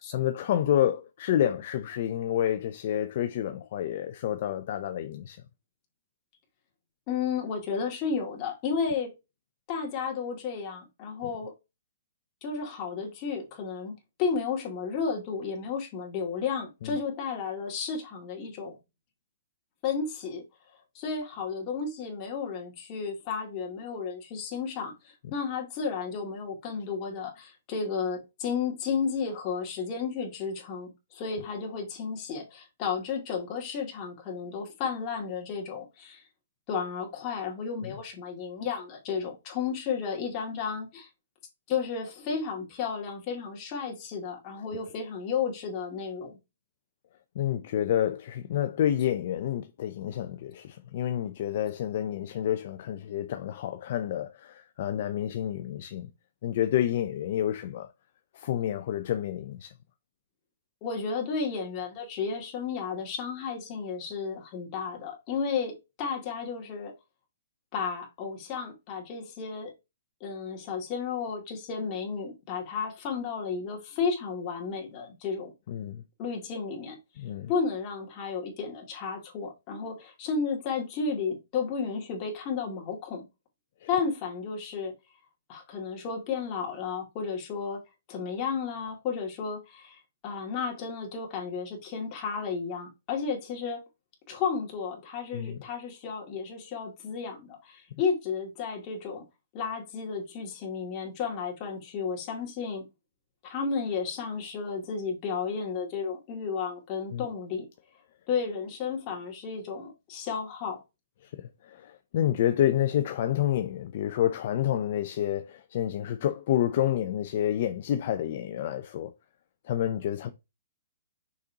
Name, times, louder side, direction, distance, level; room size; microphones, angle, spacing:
voice 1, 0.1-5.4 16.8-17.0 37.8-37.9 47.4-56.1 56.4-57.9 58.3-59.7 75.7-76.0 77.2-77.5 83.8-83.9 95.3-95.6 107.1-107.2 111.2-119.1 119.6-120.3, left 11 dB, 45° left, 0.5 m, -29 dB
voice 2, 7.1-9.1 9.7-11.5 12.4-18.8 19.8-20.4 20.9-36.2 36.7-41.1 41.7-46.3 60.8-66.9 67.7-69.7 70.2-75.5 76.2-77.0 77.5-83.2 83.9-84.9 85.5-87.8 88.1-93.8 94.3-99.2 99.5-102.8 103.4-107.7 108.3-110.8, left 5 dB, 25° left, 2.2 m, -33 dB
6.3 x 5.2 x 2.8 m
hypercardioid pair, 165°, 0 cm